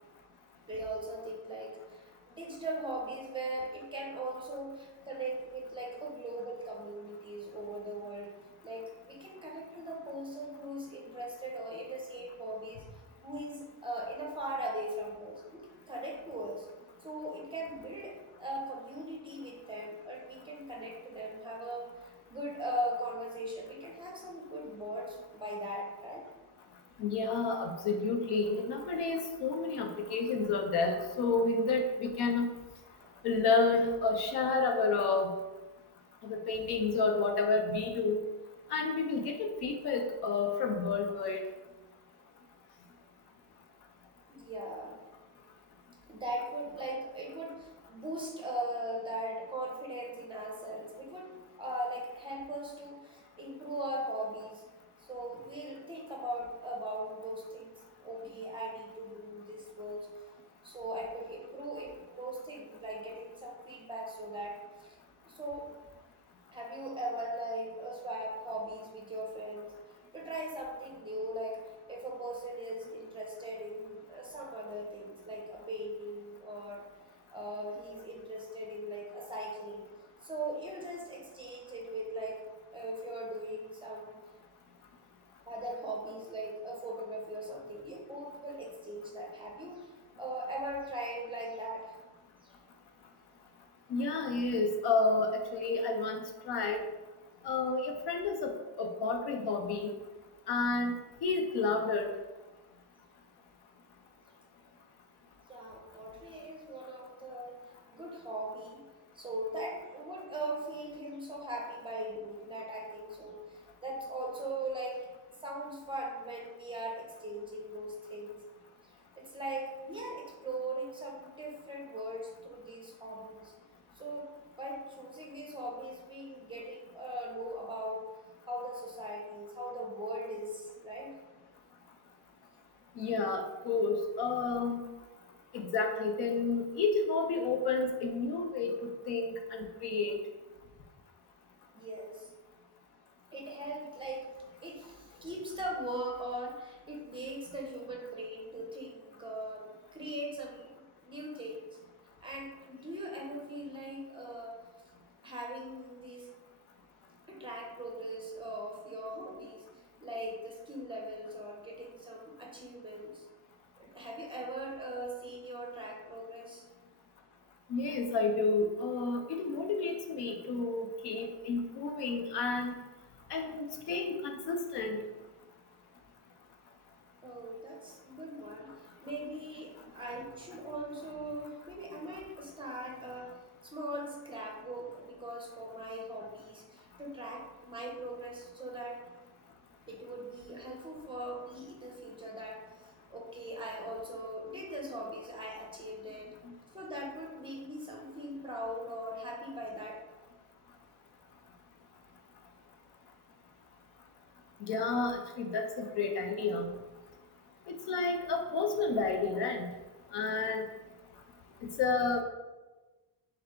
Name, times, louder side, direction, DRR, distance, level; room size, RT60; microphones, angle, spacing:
voice 1, 0.7-8.3 8.6-12.8 13.2-16.7 17.0-26.2 44.3-45.0 46.1-51.3 51.6-54.6 55.0-60.1 60.6-64.6 64.8-65.0 65.2-65.7 66.5-69.7 70.1-76.8 77.3-79.8 80.2-82.5 82.7-84.2 85.5-91.9 92.4-92.5 105.5-107.5 107.9-108.8 109.1-115.0 115.4-118.4 119.2-123.5 123.9-124.3 124.5-128.1 128.5-131.2 141.7-142.3 143.3-144.3 144.6-150.7 151.0-151.6 152.2-154.6 155.2-156.3 157.3-159.7 160.0-163.3 163.8-166.6 177.2-178.7 179.0-183.3 183.6-189.0 189.9-196.3 196.7-200.0, right 1 dB, 10° right, -1 dB, 0.8 m, -40 dB
voice 2, 27.0-32.5 33.2-35.3 36.2-38.2 38.7-41.4 93.9-96.8 97.4-99.9 100.5-101.0 101.2-102.1 133.0-134.8 135.5-140.2 167.7-172.8 173.3-175.0 196.4-196.5 204.6-206.7 207.7-209.7 210.1-210.6 211.8-212.2, left 4 dB, 60° left, 4 dB, 0.5 m, -31 dB
3.4 x 3.3 x 3.6 m, 1.2 s
cardioid pair, 130°, 46 cm